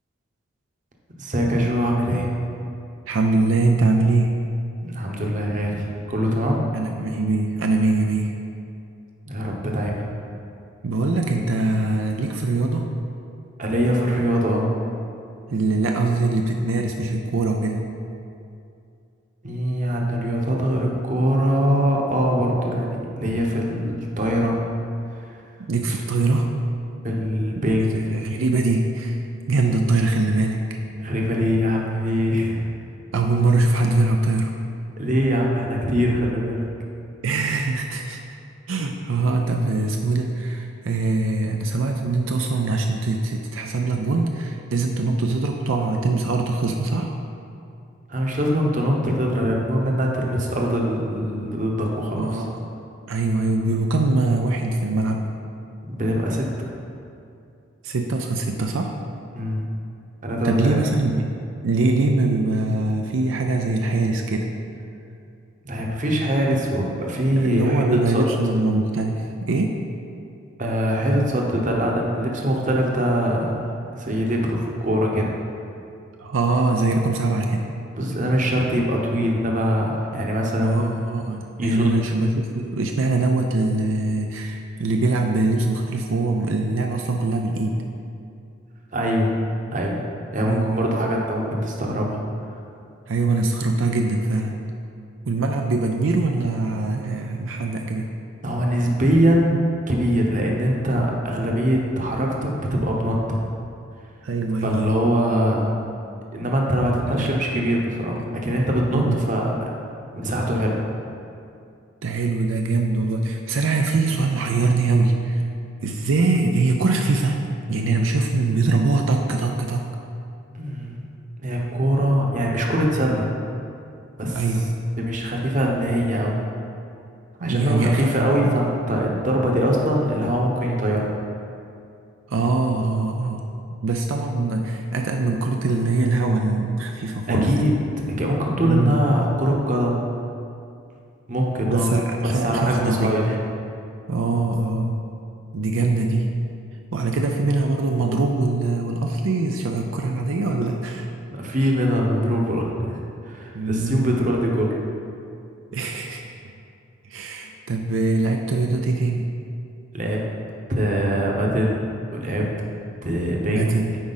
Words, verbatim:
ازيك يا جو؟ عامل ايه؟ الحمد لله، انت عامل ايه؟ الحمد لله يا غالي، كله تمام. انا مية مية، انا مية مية. يا رب دايما. بقول لك انت ليك في الرياضة؟ ليا في الرياضة اه. اللي لا قصدي اللي بتتمارس مش الكورة وكده. يعني رياضات غير الكورة. اه برضو يعني ليا في الطايرة. ليك في الطايرة؟ في البينج. غريبة دي. جامدة الطايرة، خلي بالك. غريبة ليه يا عم ليه؟ اول مرة اشوف حد بيلعب طايرة. ليه يا عم؟ احنا كتير، خلي بالك. اه طب اسمه ده. اه انا سمعت ان انت اصلا عشان ت- ت- تتحسب لك بوند لازم تنط تضرب وتقع تلمس ارض الخصم، صح؟ انا مش لازم تنط تضرب، المهم انها تلمس ارض اللي ضدك وخلاص. اه ايوه ايوه، بيبقوا كام واحد في الملعب؟ بتبقى ستة. ستة قصاد ستة، صح؟ امم تلاتة طب ليه وتلاتة. مثلا؟ ليه ليه ما بيبقى في حاجة زي الحارس كده؟ يعني مفيش حارس وبيبقى اللي في هو حيطة بيبقى صد. لبسه مختلف، ايه؟ آه، حيطة صد ده العدم اللبس مختلف ده. زي ليبرو في الكورة كده. اه زي رقم سبعة كده. بس ده مش شرط يبقى طويل، ده بقى يعني مثلا اه اه يعني يصد. انا عشان بشوف اشمعنى دوت ال- اللي بيلعب بلبس مختلف، وهو اللعبة اصلا كلها بالايد. أيوه. أيوه. يعني ممكن برضه حاجة أنت ممكن تستغربها. ايوه انا استغربتها جدا فعلا. والملعب بيبقى كبير ولا آه، محدق كده؟ هو نسبيا كبير، لأن أنت أغلبية حركتك بتبقى بنطة. ايوه ايوه. فاللي هو إنما أنت لو هتتمشى مش كبير بصراحة، لكن أنت بتنط فمساحته حلوة. ده حلو، ده جامد والله. بس انا في سؤال محيرني قوي. ازاي هي كرة خفيفة؟ يعني انا مش شايفهم بيضربوها طق طق طق. مم. هي الكورة يعني مش كرة سلة، ايوه. بس مش خفيفة اللي هي أوي. عشان لو هي خفيفة اخف. قوي فانت الضربة دي اصلا اللي هو ممكن يطيرها. اه اه اه. بس طبعا اتقل من كرة اللي هي الهوا الخفيفة خالص دي. اكيد. أكيد ممكن تقول مم. انها كرة قدم. ممكن بس اه بس أخ- حجم اخف شوية. صغير. اه اه. دي جامدة دي. وعلى كده في منها برضه المضروب وال- والاصلي شبه الكرة العادية ولا؟ في منها المضروبة. السيوم مم. بتروح دي كورة. طب لعبت رياضات ايه تاني؟ لعبت آه، بدل، ولعبت آه، بينج. بدل.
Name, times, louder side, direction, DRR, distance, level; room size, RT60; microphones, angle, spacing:
voice 1, 1.2-2.3 4.8-6.7 9.3-10.0 13.6-14.7 19.4-24.6 25.2-25.3 27.0-28.2 31.0-32.7 35.0-36.6 48.1-52.4 55.9-56.7 59.3-59.6 60.2-60.8 65.6-68.2 70.6-75.3 77.9-80.8 81.6-81.9 88.9-89.3 89.7-90.0 90.3-92.2 98.4-99.6 99.9-103.4 104.6-105.9 106.3-109.5 110.1-110.8 120.5-121.1 121.4-123.3 124.2-124.4 125.0-126.4 127.4-131.1 137.3-137.7 138.1-140.0 141.3-141.9 142.2-143.3 151.3-154.7 159.9-160.2 160.7-161.8 162.1-162.5 163.0-163.8, equal, 40° right, 0 dB, 0.9 m, -23 dB
voice 2, 3.1-4.4 6.7-8.4 10.8-12.9 15.5-17.9 23.8-23.9 25.7-26.5 27.9-30.6 33.1-34.5 37.2-38.2 38.7-47.2 52.2-52.6 53.1-55.3 57.8-58.9 60.4-61.3 61.6-64.5 67.3-69.7 76.2-77.7 80.6-87.9 90.4-91.0 93.1-94.6 95.3-98.1 104.2-104.9 107.2-107.3 108.9-109.2 112.0-115.4 115.8-119.9 124.3-124.7 127.4-128.6 132.3-133.4 133.8-137.7 138.6-139.0 141.6-143.2 144.1-145.0 145.5-146.3 146.9-151.1 153.5-154.2 155.7-156.3 157.0-159.3 163.5-163.9, right 3 dB, 80° right, 3 dB, 0.5 m, -22 dB
9.1 x 4.8 x 4.0 m, 2.5 s
head